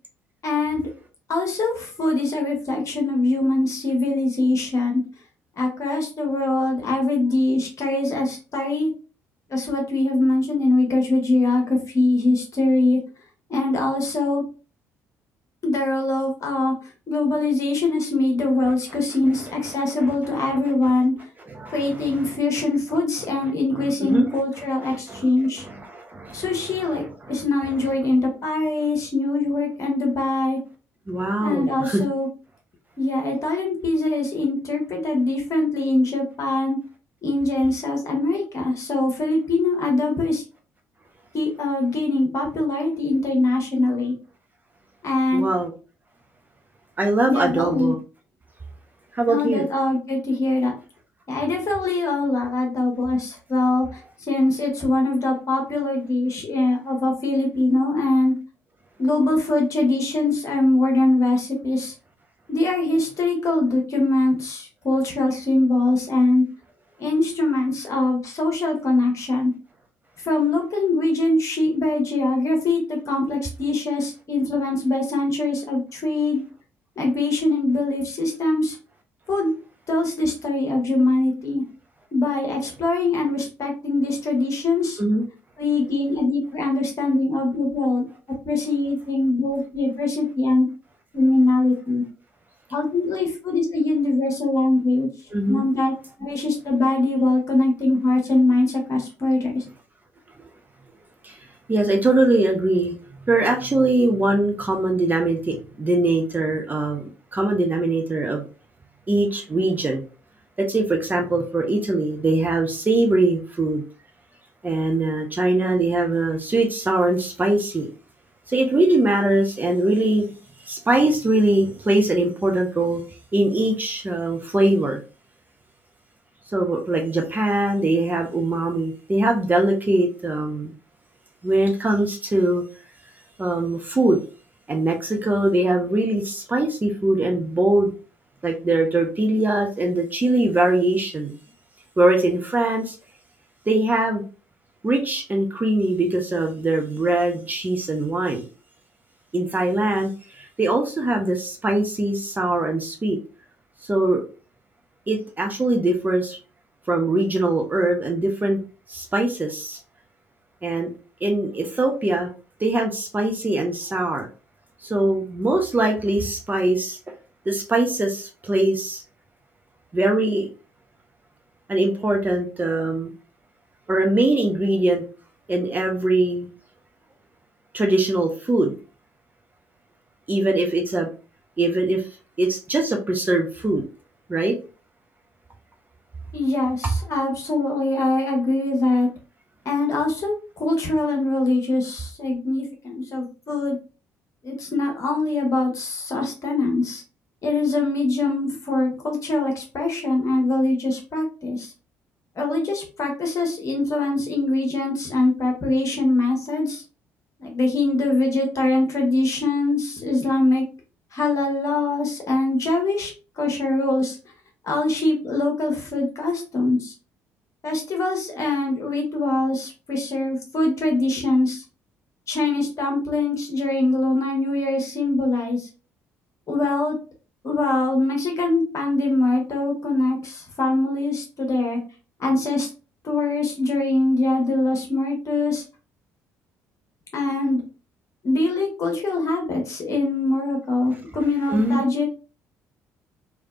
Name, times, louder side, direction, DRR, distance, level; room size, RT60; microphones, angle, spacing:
voice 1, 0.4-0.9 1.3-5.0 5.5-8.9 9.5-13.0 13.5-14.4 15.6-21.3 21.7-25.6 26.3-27.0 27.3-30.6 31.4-32.3 33.0-36.8 37.2-40.4 41.3-44.1 45.0-45.5 47.3-47.9 49.3-50.7 51.3-58.3 59.0-61.9 62.5-66.4 67.0-69.5 70.2-76.4 77.0-78.8 79.3-79.6 79.9-81.6 82.1-85.0 85.6-88.1 88.4-90.7 91.1-92.0 92.7-95.1 95.5-99.6 186.3-189.1 189.6-190.3 190.6-193.8 194.4-197.0 197.4-201.7 202.4-206.8 207.4-210.6 211.1-213.1 213.4-214.2 214.6-216.9 217.6-221.6 222.3-225.7 226.5-226.9 227.4-231.8 232.2-232.7 233.0-235.6 237.1-237.6 238.2-242.0, left 2 dB, 40° left, 1 dB, 1.2 m, -22 dB
voice 2, 21.5-21.8 24.0-24.3 24.9-25.2 25.6-26.4 31.1-32.0 45.3-45.7 47.0-48.0 49.1-49.6 85.0-85.2 95.3-95.6 101.2-101.4 101.7-102.9 103.3-108.5 109.1-110.0 110.6-113.8 114.6-117.9 118.5-120.3 120.6-123.0 123.3-125.0 126.5-130.7 131.4-132.6 133.4-134.2 134.7-137.9 138.4-141.4 142.0-143.0 143.7-144.2 144.8-148.4 149.3-153.2 153.8-154.2 155.1-156.4 156.9-158.6 158.9-159.8 160.6-160.9 161.2-162.3 162.6-164.3 164.8-167.0 167.5-169.0 169.9-170.5 171.7-173.1 173.9-175.0 175.5-176.5 177.7-178.7 180.3-181.1 181.6-182.1 182.4-183.8 184.3-184.5 241.5-241.8, right 2 dB, 20° right, 3 dB, 0.7 m, -22 dB
3.3 x 3.0 x 2.4 m, 0.35 s
figure-of-eight pair, 50°, 8 cm